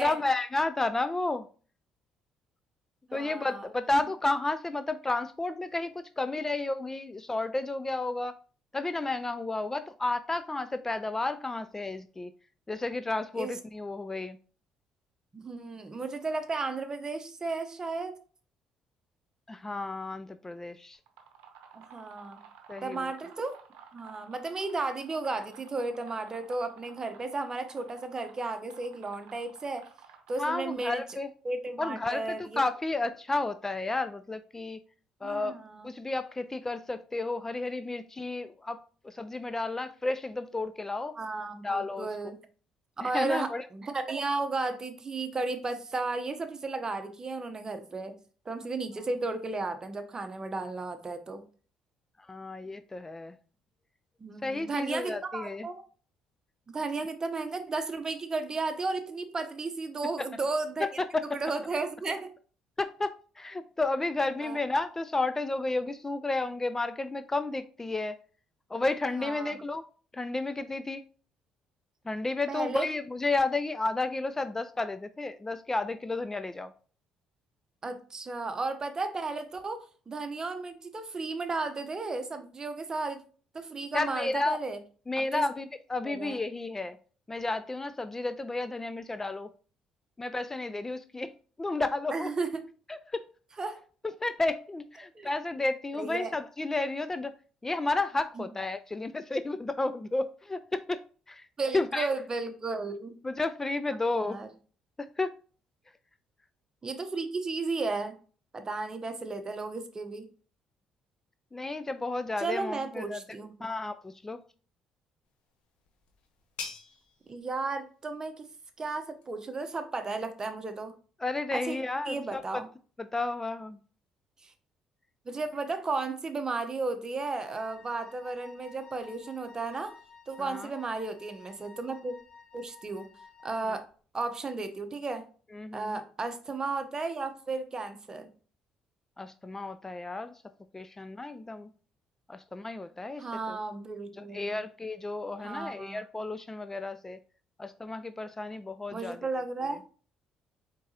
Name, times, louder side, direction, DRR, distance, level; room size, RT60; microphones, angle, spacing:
voice 1, 0.0-1.5 3.1-8.3 8.7-12.3 12.7-14.4 19.5-21.0 22.7-23.1 30.4-31.3 31.8-34.8 35.2-35.6 35.8-38.8 39.0-41.2 41.6-42.1 43.0-43.6 52.3-53.3 54.4-55.7 61.0-61.2 62.8-68.2 68.7-69.8 70.1-71.0 72.1-76.7 83.9-84.6 85.1-87.0 87.3-89.5 90.2-91.3 91.6-92.3 92.9-93.2 94.2-97.3 97.6-101.0 101.3-101.5 101.7-102.1 103.2-104.4 105.0-105.3 111.5-113.2 113.6-114.4 121.2-122.6 123.0-123.8 130.4-130.7 133.6-133.8 135.5-136.0 139.2-140.3 140.7-141.7 142.3-143.6 144.2-147.2 147.6-149.3, left 2 dB, 20° left, 11 dB, 0.3 m, -32 dB
voice 2, 3.1-3.7 13.4-13.5 15.3-18.1 21.7-22.4 22.8-23.5 23.9-29.9 30.3-31.0 31.4-32.6 35.2-35.9 41.1-42.4 43.0-48.1 48.5-51.4 54.2-55.8 56.7-60.9 61.3-62.3 64.4-64.6 69.2-69.5 72.5-72.9 77.8-83.2 83.5-84.8 85.2-85.4 86.0-86.4 92.1-92.6 93.6-93.8 95.1-95.3 96.0-96.3 98.4-98.5 101.6-103.1 104.1-104.5 106.8-108.1 108.5-110.3 112.4-113.5 117.3-118.5 118.8-120.9 121.5-121.8 122.1-122.7 124.4-124.5 125.3-129.9 130.3-132.1 132.5-133.1 133.4-133.9 134.1-135.2 135.7-138.3 143.2-144.6 145.4-146.0 148.9-149.8, right 3 dB, 30° right, 8 dB, 0.8 m, -34 dB
sound 1, 20.9-31.3, right 7 dB, 80° right, 0.7 m, -54 dB
sound 2, 115.2-120.7, left 5 dB, 70° left, 1.0 m, -48 dB
Wind instrument woodwind instrument, 127.5-133.8, left 5 dB, 35° left, 1.2 m, -54 dB
4.5 x 3.7 x 2.8 m, 0.40 s
hypercardioid pair, 60°, 2 cm